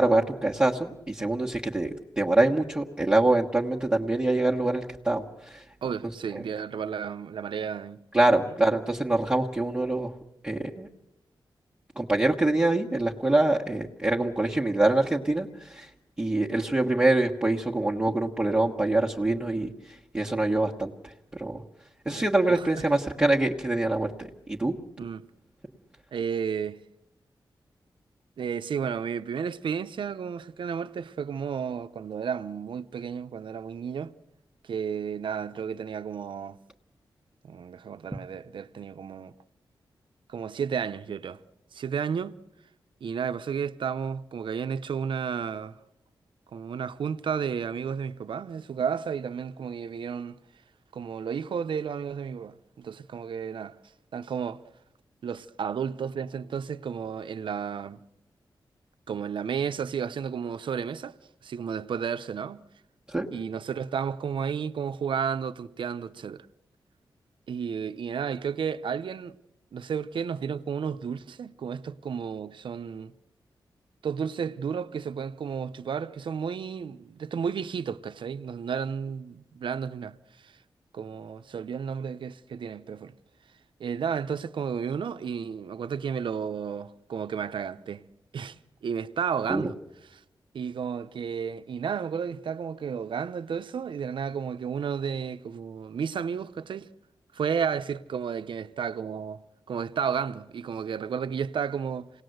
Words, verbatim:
para pagar tus cabezazos. Y segundo, si es que te demoráis mucho, el lago eventualmente también iba a llegar al lugar en el que estábamos. Obvio, sí, Entonces, que atrapar la, la marea. claro, claro, entonces nos rajamos que uno de los eh, compañeros que tenía ahí en la escuela eh, era como un colegio militar en Argentina. Y él subió primero y después hizo como el nuevo con un polerón para ayudar a subirnos y, y eso nos ayudó bastante. Pero eso sí, tal vez la experiencia más cercana que, que tenía a la muerte. ¿Y tú? Mm. Eh, eh, sí, bueno, mi primera experiencia como cercana a la muerte fue como cuando era muy pequeño, cuando era muy niño, que nada, creo que tenía como, mm, deja acordarme de, de haber tenido como, como siete años, yo creo. Siete años, y nada, pasó que estábamos, como que habían hecho una, como una junta de amigos de mis papás en su casa, y también como que vinieron como los hijos de los amigos de mi papá. Entonces como que nada, están como los adultos de ese entonces como en la como en la mesa, así haciendo como sobremesa, así como después de haber cenado. Sí. Y nosotros estábamos como ahí, como jugando, tonteando, etcétera. Y, y nada, y creo que alguien, no sé por qué, nos dieron como unos dulces, como estos como que son estos dulces duros que se pueden como chupar, que son muy, de estos muy viejitos, ¿cachai? No, no eran blandos ni nada. Como se olvidó el nombre que, es, que tienen, pero fuerte. Eh, nada, entonces como comí uno y me acuerdo que me lo, como que me atraganté y me estaba ahogando. Y como que, y nada, me acuerdo que estaba como que ahogando y todo eso, y de la nada como que uno de como mis amigos, ¿cachai? Fue a decir como de que me estaba como, como que estaba ahogando. Y como que recuerdo que yo estaba como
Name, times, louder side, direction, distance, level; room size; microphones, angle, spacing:
voice 1, 0.0-5.6 6.3-6.4 8.1-10.1 10.4-10.9 12.0-15.9 16.2-19.7 20.1-21.6 22.0-24.8 63.1-63.3 89.5-89.6, right 2 dB, 15° right, 1.4 m, -25 dB
voice 2, 5.8-8.0 22.1-22.8 25.0-25.3 26.1-26.8 28.4-34.1 34.6-36.6 37.4-39.3 40.3-41.4 41.7-42.4 43.0-45.7 46.5-50.4 50.9-53.8 54.1-54.6 55.2-58.0 59.1-61.2 61.4-62.6 63.3-66.5 67.5-69.3 69.7-73.1 74.0-80.2 80.4-80.5 80.9-83.1 83.8-88.0 88.3-89.8 90.1-90.2 90.5-96.9 97.3-99.4 99.7-102.1, right 7 dB, 80° right, 0.8 m, -32 dB
28.0 x 19.0 x 7.9 m
wide cardioid pair, 140°, 8 cm